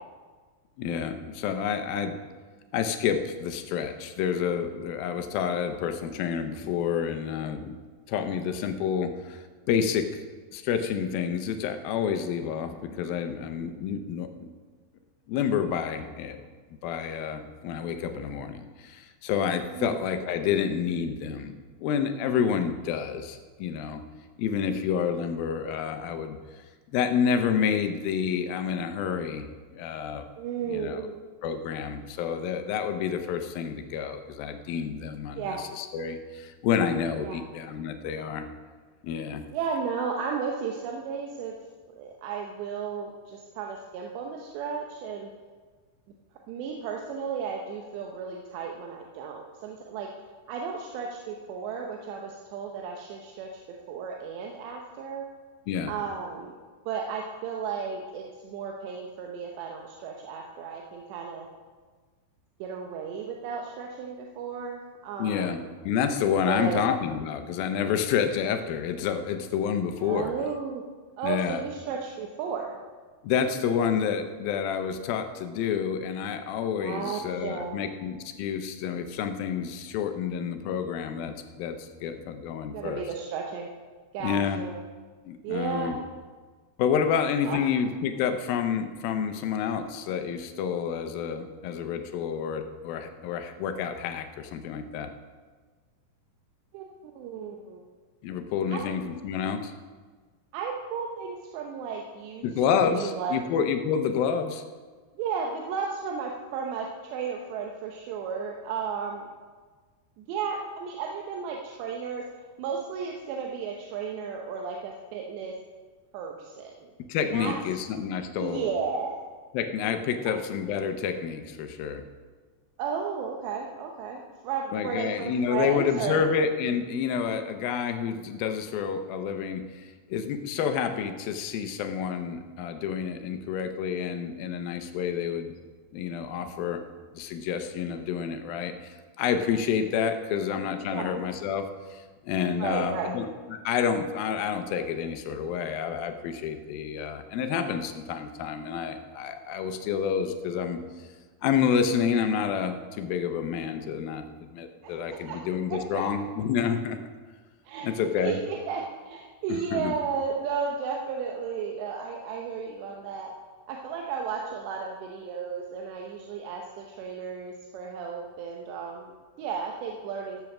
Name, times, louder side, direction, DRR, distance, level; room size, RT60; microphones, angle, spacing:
voice 1, 0.8-2.2 2.7-7.8 8.1-10.2 10.5-14.3 15.3-16.4 16.8-24.0 24.4-26.4 26.9-29.5 29.7-30.3 30.7-31.1 31.4-38.5 39.0-39.4 55.7-55.9 65.2-70.3 71.2-71.6 73.2-83.0 84.2-84.6 85.3-86.0 86.8-95.1 98.2-99.7 102.4-104.6 117.1-118.7 119.5-122.0 124.7-135.5 135.9-136.8 137.1-150.8 151.4-157.0 157.8-158.4 159.5-159.9, left 7 dB, 75° left, 7 dB, 2.3 m, -29 dB
voice 2, 30.4-31.2 35.4-35.6 37.2-37.4 39.5-41.5 42.0-45.3 46.5-50.1 50.5-53.5 53.9-55.3 55.9-56.5 56.9-61.5 62.6-65.6 66.5-66.9 70.0-70.8 71.2-72.8 76.8-77.9 82.7-83.7 84.1-84.8 85.4-86.0 87.5-87.6 96.7-97.8 98.7-98.9 100.5-103.4 105.2-109.3 110.2-112.2 112.6-115.5 116.1-116.9 117.2-117.5 118.4-119.3 122.8-126.2 140.3-140.5 140.9-141.1 142.6-143.1 154.8-155.4 155.7-156.2 157.7-163.3 163.7-170.4, right 6 dB, 85° right, 1 dB, 3.1 m, -34 dB
14.0 x 7.6 x 6.1 m, 1.4 s
omnidirectional pair, 4.9 m